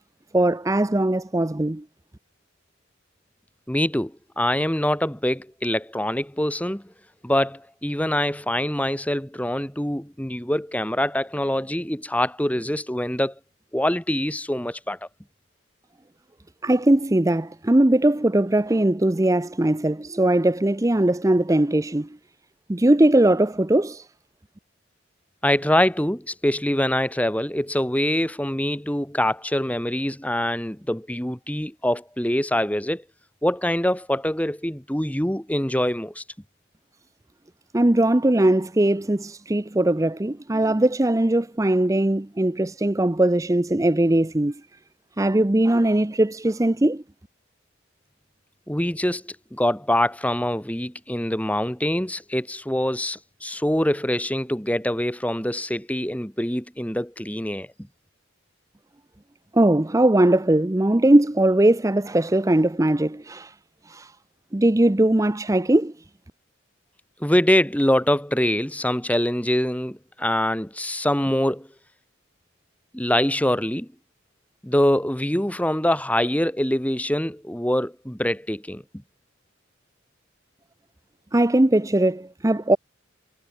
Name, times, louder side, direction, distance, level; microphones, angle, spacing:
voice 1, 0.3-1.8 16.6-22.1 22.7-24.1 37.7-44.6 45.2-47.0 59.5-63.5 63.9-64.1 64.5-65.9 81.3-82.8, right 1 dB, 15° right, 0.6 m, -20 dB
voice 2, 3.7-6.8 7.2-13.3 13.7-15.0 25.4-33.0 33.4-36.2 48.7-57.7 67.2-71.7 72.9-73.9 74.6-78.8, left 1 dB, 5° left, 2.0 m, -24 dB
head